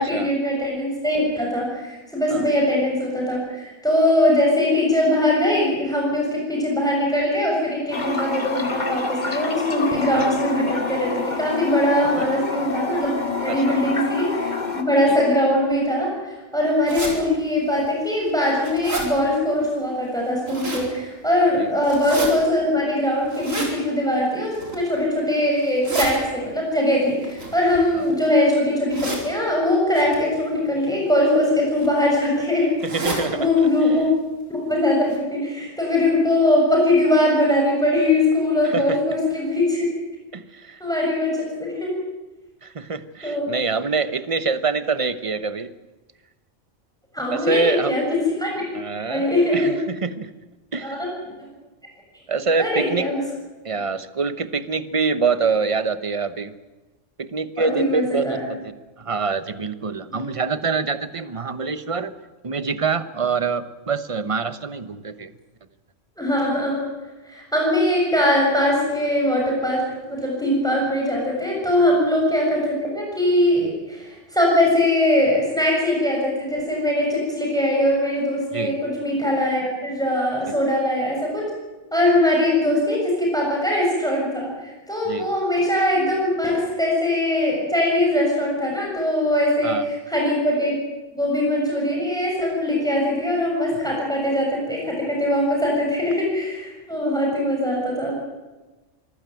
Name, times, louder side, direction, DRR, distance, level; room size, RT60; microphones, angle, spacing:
voice 1, 0.0-13.2 13.4-34.1 34.5-39.9 40.8-41.9 43.2-43.6 47.1-48.0 48.4-48.7 49.1-49.8 50.8-51.1 52.6-53.2 57.6-58.4 60.1-60.3 66.2-66.8 67.3-81.5 81.9-90.7 91.2-98.1, left 1 dB, 5° left, -2 dB, 7.1 m, -21 dB
Toilet flush, 7.9-14.8, left 3 dB, 35° left, 2.1 m, -28 dB
voice 2, 13.5-13.8 15.1-15.2 21.6-21.7 32.8-33.4 38.7-39.0 40.3-40.8 42.6-45.7 47.3-48.0 48.7-50.3 50.7-51.0 52.3-53.1 53.6-56.5 57.2-58.7 59.0-62.1 62.4-65.3 78.5-78.8 85.1-85.3 89.6-89.9, right 4 dB, 25° right, 12 dB, 1.0 m, -25 dB
sound 1, 16.8-17.1 17.8-17.9 18.3-19.1 20.2-20.9 21.8-22.3 23.3-23.7 24.5-24.9 25.6-26.1 27.2-28.2 28.9-29.2 29.9-30.2 31.2-31.4 31.8-31.9 32.1-32.2 32.8-33.2 33.6-33.8 34.0-34.1 34.7-34.8 35.1-35.2, right 1 dB, 80° right, 5.0 m, -30 dB
24.5 x 15.0 x 9.2 m, 1.2 s
omnidirectional pair, 1.4 m